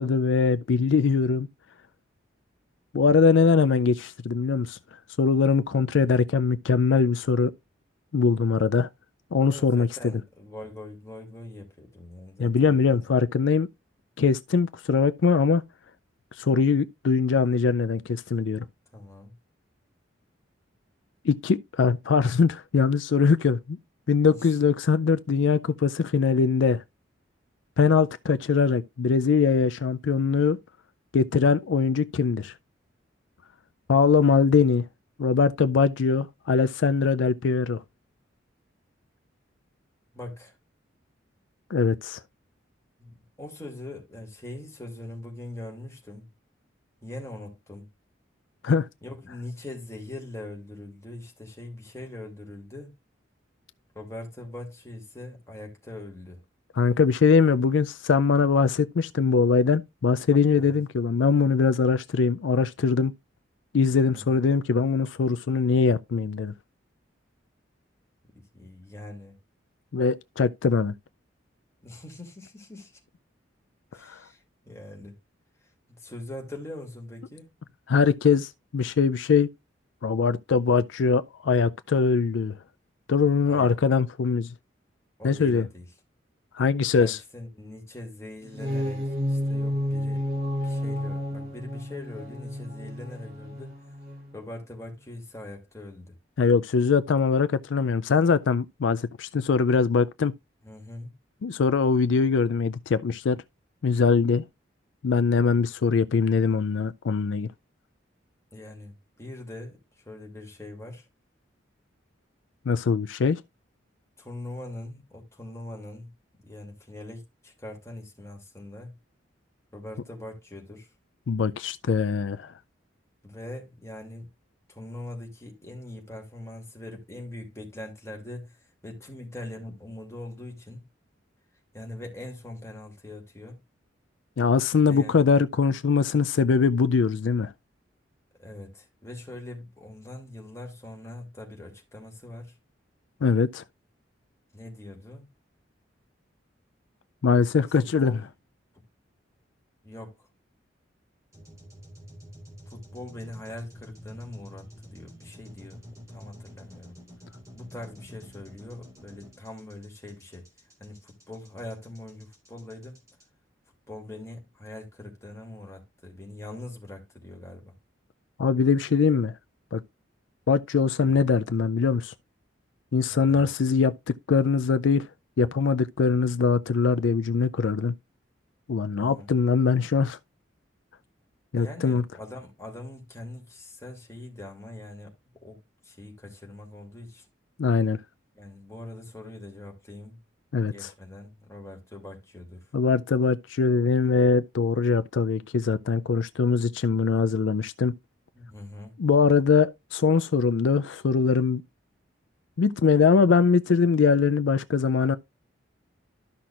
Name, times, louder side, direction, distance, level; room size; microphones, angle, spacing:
voice 1, 0.0-1.5 2.9-4.8 5.2-7.5 8.1-8.9 9.3-9.9 12.4-13.7 14.2-15.6 16.4-18.6 21.2-23.8 24.1-26.8 27.8-30.6 31.1-32.5 33.9-34.8 35.2-37.8 41.7-42.2 48.6-48.9 56.8-63.1 63.7-66.5 69.9-70.9 74.0-74.2 77.9-79.5 80.0-82.5 83.1-84.5 85.2-85.6 86.6-87.2 96.4-100.3 101.4-103.4 103.8-104.4 105.0-107.5 112.7-113.4 121.3-122.5 134.4-137.5 143.2-143.6 147.2-148.1 168.4-169.3 169.7-169.8 170.5-172.1 172.9-175.1 175.4-177.9 178.7-180.2 181.5-182.0 187.6-188.0 190.5-190.9 192.7-198.0 199.0-201.6 202.6-205.2, left 5 dB, 75° left, 0.4 m, -22 dB
voice 2, 9.5-13.1 18.9-19.3 24.3-24.6 40.1-40.6 43.0-46.3 47.0-47.9 49.0-52.9 53.9-56.4 60.6-60.8 64.1-64.4 68.3-69.3 71.8-73.0 73.9-75.1 75.6-77.5 83.5-83.8 85.2-85.9 87.0-90.2 90.6-94.0 94.3-96.2 100.6-101.1 108.5-111.1 114.2-116.1 116.4-118.9 119.7-120.9 123.2-124.3 124.7-130.9 131.7-133.6 134.8-135.3 138.3-142.5 144.5-145.3 147.7-148.3 149.8-150.3 152.7-157.0 157.5-163.0 163.9-167.7 171.0-171.1 173.0-173.5 179.0-179.3 181.6-187.3 188.3-190.2 190.7-192.7 198.3-199.0, left 1 dB, 15° left, 2.5 m, -42 dB
sound 1, 88.4-94.4, equal, 55° right, 2.6 m, -31 dB
sound 2, 151.3-163.2, equal, 15° right, 3.9 m, -48 dB
13.0 x 5.9 x 2.4 m
head